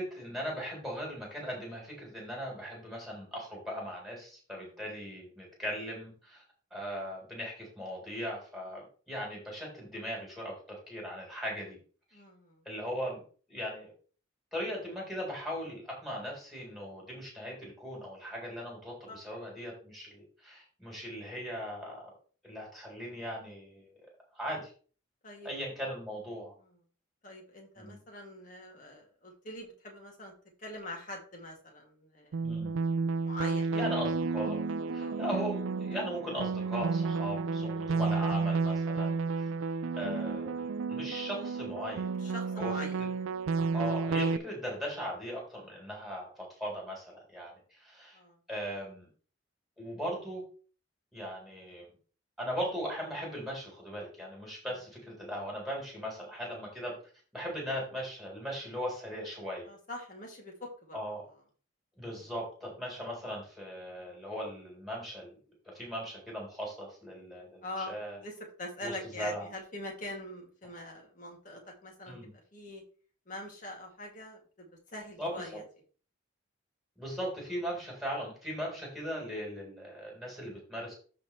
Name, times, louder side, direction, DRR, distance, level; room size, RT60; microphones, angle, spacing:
voice 1, 0.0-6.4 6.7-11.8 12.7-13.2 13.5-13.9 14.5-22.1 22.4-23.9 24.3-24.7 25.4-26.5 27.8-28.0 32.4-32.7 33.7-34.6 34.9-39.5 40.0-42.7 43.7-48.2 48.5-49.1 49.8-50.4 51.1-51.9 52.4-57.0 57.3-59.7 60.9-61.2 62.0-65.4 65.7-68.2 68.8-69.5 72.1-72.3 75.2-75.6 77.0-80.9, equal, ahead, -2 dB, 3.7 m, -39 dB
voice 2, 12.1-12.6 19.1-19.2 25.2-25.5 27.2-30.3 30.6-32.4 33.2-33.8 34.6-34.7 35.0-35.2 39.5-39.8 42.2-43.0 48.1-48.4 59.7-61.0 67.6-72.8 73.3-75.6, left 1 dB, 40° left, 0 dB, 2.3 m, -44 dB
sound 1, 32.3-44.4, right 4 dB, 85° right, 0.4 m, -31 dB
13.5 x 4.5 x 3.1 m, 0.40 s
head